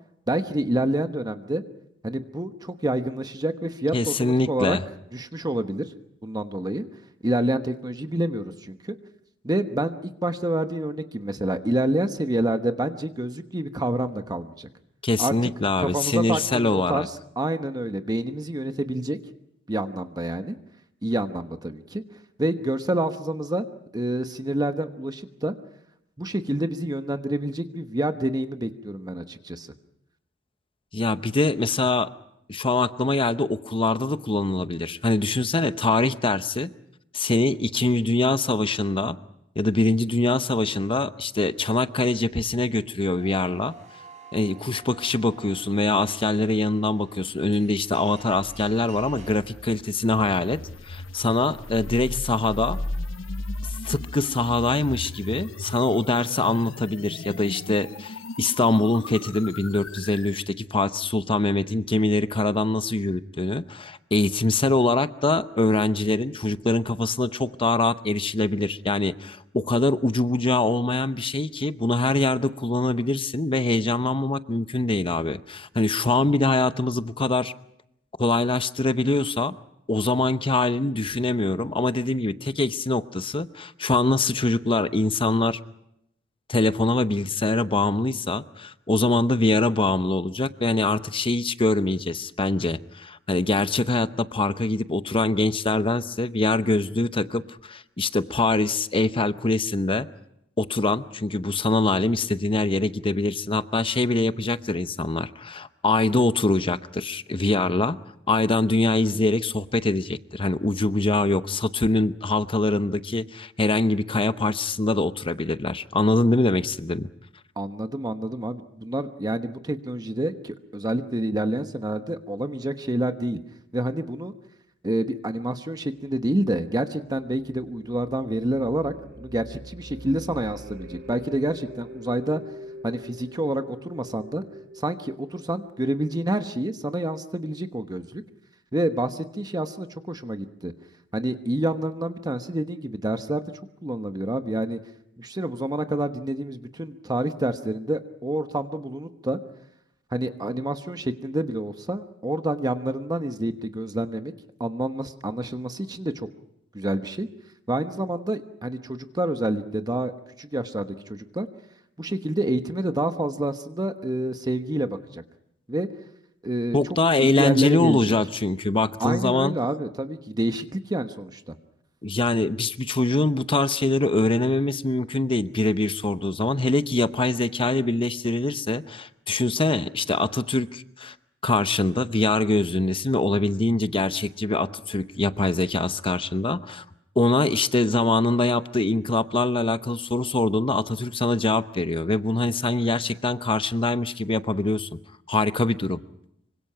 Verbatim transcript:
belki de ilerleyen dönemde hani bu çok yaygınlaşacak ve fiyat otomatik olarak düşmüş olabilir bundan dolayı. İlerleyen teknolojiyi bilemiyoruz çünkü. Ve ben ilk başta verdiğin örnek gibi mesela ilerleyen seviyelerde bence gözlük diye bir kavram da kalmayacak. Kesinlikle Artık abi, kafamıza sinirsel taktığımız o tarz olarak. aynen öyle beynimizi yönetebilecek bir anlamda yani. İyi anlamda tabii ki. Ve görsel hafızamıza e, sinirlerden ulaşıp da bu şekilde bizi yönlendirebilecek bir V R deneyimi bekliyorum ben açıkçası. Ya bir de mesela şu an aklıma geldi, okullarda da kullanılabilir. Hani düşünsene, tarih dersi seni İkinci Dünya Savaşı'nda ya da Birinci Dünya Savaşı'nda işte Çanakkale cephesine götürüyor V R'la. E, kuş bakışı bakıyorsun veya askerlere yanından bakıyorsun. Önünde işte avatar askerler var ama grafik kalitesini hayal et. Sana e, direkt sahada, tıpkı sahadaymış gibi sana o dersi anlatabilir. Ya da işte İstanbul'un fethi değil mi? bin dört yüz elli üçteki Fatih Sultan Mehmet'in gemileri karadan nasıl yürüttüğünü eğitimsel olarak da öğrencilerin, çocukların kafasına çok daha rahat erişilebilir. Yani o kadar ucu bucağı olmayan bir şey ki bunu her yerde kullanabilirsin ve heyecanlanmamak mümkün değil abi. Hani şu an bile hayatımızı bu kadar kolaylaştırabiliyorsa o zamanki halini düşünemiyorum. Ama dediğim gibi tek eksi noktası, şu an nasıl çocuklar, insanlar telefona ve bilgisayara bağımlıysa o zaman da V R'a bağımlı olacak ve hani artık şeyi hiç görmeyeceğiz bence. Hani gerçek hayatta parka gidip oturan gençlerdense V R gözlüğü takıp işte Paris Eyfel Kulesi'nde oturan, çünkü bu sanal alem, istediğin her yere gidebilirsin. Hatta şey bile yapacaktır insanlar. Ayda oturacaktır V R'la. Aydan dünyayı izleyerek sohbet edecektir. Hani ucu bucağı yok. Satürn'ün halkalarındaki herhangi bir kaya parçasında da oturabilirler. Anladın değil mi demek istediğimi? Anladım anladım abi. Bunlar yani bu teknolojide ki özellikle de ilerleyen senelerde olamayacak şeyler değil. Ve hani bunu e, bir animasyon şeklinde değil de gerçekten belki de uydulardan veriler alarak bunu gerçekçi bir şekilde sana yansıtabilecek. Belki de gerçekten uzayda hani fiziki olarak oturmasan da sanki otursan görebileceğin her şeyi sana yansıtabilecek o gözlük. Ve bahsettiğin şey aslında çok hoşuma gitti. Hani iyi yanlarından bir tanesi dediğin gibi derslerde çok kullanılabilir abi. Yani düşünsene bu zamana kadar dinlediğimiz bütün tarih derslerinde o ortamda bulunup da hani animasyon şeklinde bile olsa oradan yanlarından izleyip de gözlemlemek anlanması, anlaşılması için de çok güzel bir şey. Ve aynı zamanda hani çocuklar özellikle daha küçük yaşlardaki çocuklar bu şekilde eğitime de daha fazla aslında e, sevgiyle bakacak. Ve e, Çok çok daha iyi yerlere eğlenceli olacak gelecek. çünkü baktığın Aynen zaman. öyle abi. Tabii ki değişiklik yani sonuçta. Yani bir, bir çocuğun bu tarz şeyleri öğrenememesi mümkün değil birebir sorduğu zaman. Hele ki yapay zeka ile birleştirilirse, düşünsene işte Atatürk karşında V R gözlüğündesin ve olabildiğince gerçekçi bir Atatürk yapay zekası karşında. Ona işte zamanında yaptığı inkılaplarla alakalı soru sorduğunda Atatürk sana cevap veriyor ve bunu hani sanki gerçekten karşındaymış gibi yapabiliyorsun. Harika bir durum.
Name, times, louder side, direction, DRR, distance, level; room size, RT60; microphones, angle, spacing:
voice 1, 0.3-1.6 2.0-4.8 5.1-5.8 6.2-6.8 7.2-8.9 9.4-14.7 15.2-15.5 15.8-19.2 19.7-20.6 21.0-22.0 22.4-23.7 23.9-25.5 26.2-29.7 117.6-123.4 123.7-124.3 124.8-132.4 132.8-134.4 134.8-138.2 138.7-140.7 141.1-143.4 143.8-144.8 145.2-149.4 150.1-154.3 154.6-156.3 156.7-157.3 157.7-160.1 160.4-161.5 162.0-165.2 165.7-165.9 166.4-166.8 167.2-168.1 169.0-171.5, right 1 dB, 20° right, 8 dB, 1.1 m, -28 dB
voice 2, 3.9-4.8 15.0-17.1 30.9-32.1 32.5-36.7 37.1-39.2 39.6-43.7 44.3-50.6 50.9-52.8 53.8-77.5 78.2-79.5 79.9-85.6 86.5-100.1 100.6-108.0 108.3-117.1 166.7-169.5 172.0-181.1 181.4-186.8 187.2-194.9 195.3-196.0, left 2 dB, 25° left, 13 dB, 0.8 m, -23 dB
sound 1, 43.2-49.4, right 4 dB, 40° right, 5.0 m, -49 dB
sound 2, 48.3-60.4, left 2 dB, 90° left, 1.1 m, -36 dB
sound 3, 126.0-136.3, equal, 65° right, 4.1 m, -44 dB
26.0 x 24.5 x 5.7 m, 0.78 s
head